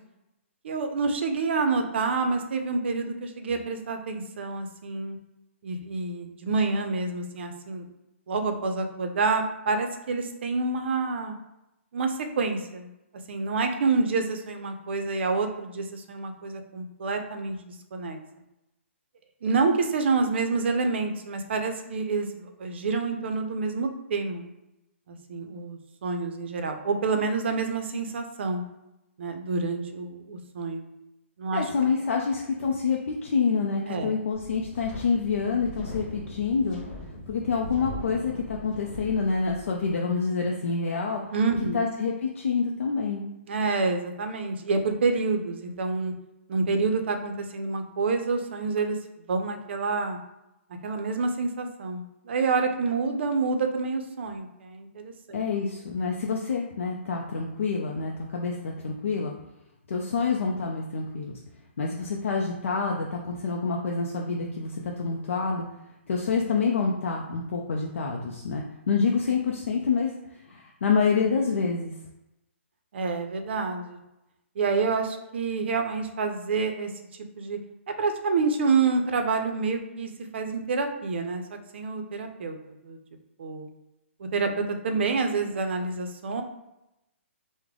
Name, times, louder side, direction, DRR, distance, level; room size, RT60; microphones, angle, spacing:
voice 1, 0.6-5.2 5.6-7.9 8.3-11.4 11.9-12.9 13.3-18.2 19.4-24.5 25.1-28.6 29.2-30.8 31.4-31.9 33.9-34.1 41.3-41.9 43.5-46.1 46.5-49.0 49.3-50.2 50.8-55.4 72.9-74.0 74.6-76.9 77.4-77.6 77.9-82.6 82.8-83.0 83.4-83.7 84.2-86.4, right 4 dB, 55° right, 5 dB, 0.5 m, -28 dB
voice 2, 31.5-36.8 37.3-41.2 41.7-43.3 55.3-59.3 59.9-61.4 61.8-65.7 66.1-70.1 70.5-71.9, left 5 dB, 70° left, -1 dB, 0.5 m, -27 dB
Wind, 34.3-39.9, left 1 dB, 5° left, 1.3 m, -40 dB
3.2 x 2.1 x 3.6 m, 0.90 s
hypercardioid pair, 155°, 7 cm